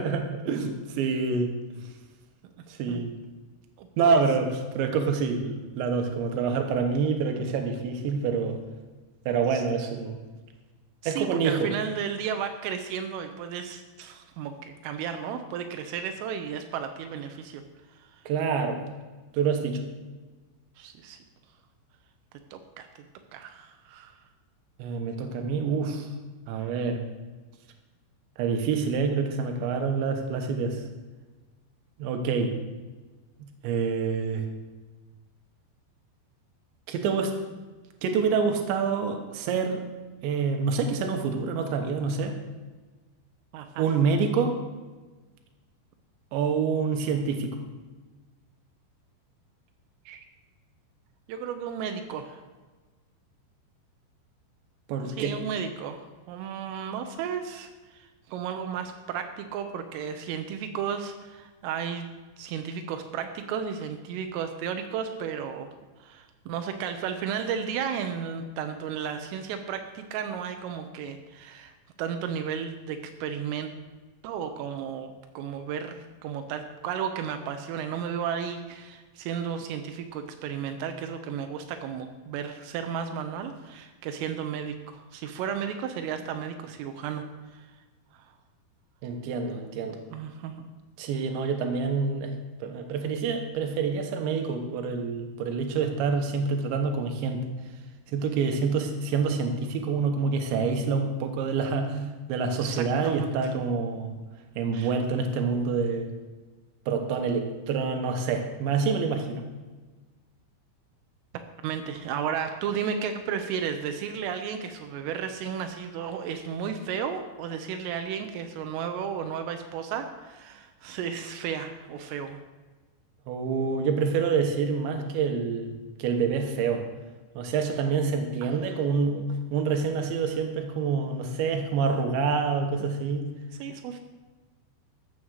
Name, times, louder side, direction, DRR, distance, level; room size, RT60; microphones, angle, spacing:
voice 1, 0.0-1.5 2.7-3.1 4.0-8.6 9.3-10.2 11.1-11.7 18.3-18.8 19.3-19.9 24.8-26.1 26.5-27.0 28.4-30.8 32.0-32.6 33.6-34.5 36.9-37.3 38.0-39.9 40.2-42.4 43.8-44.6 46.3-47.6 54.9-55.4 89.0-90.0 91.0-92.3 92.6-97.4 98.1-104.2 104.6-106.1 106.9-109.4 123.3-125.7 126.0-126.9 127.4-133.3, right 5 dB, 70° right, 4 dB, 3.4 m, -27 dB
voice 2, 3.8-4.2 9.5-9.9 11.0-17.6 20.8-21.2 22.5-22.9 23.3-24.2 26.6-26.7 43.5-43.8 50.1-50.3 51.3-52.4 55.0-62.1 62.4-65.7 66.0-71.7 72.0-73.7 74.2-87.2 87.5-87.7 89.9-90.6 102.6-103.3 104.7-104.9 111.6-122.4 128.4-128.8 133.6-134.0, right 7 dB, 85° right, 7 dB, 3.5 m, -34 dB
14.5 x 7.5 x 6.5 m, 1.3 s
omnidirectional pair, 5.7 m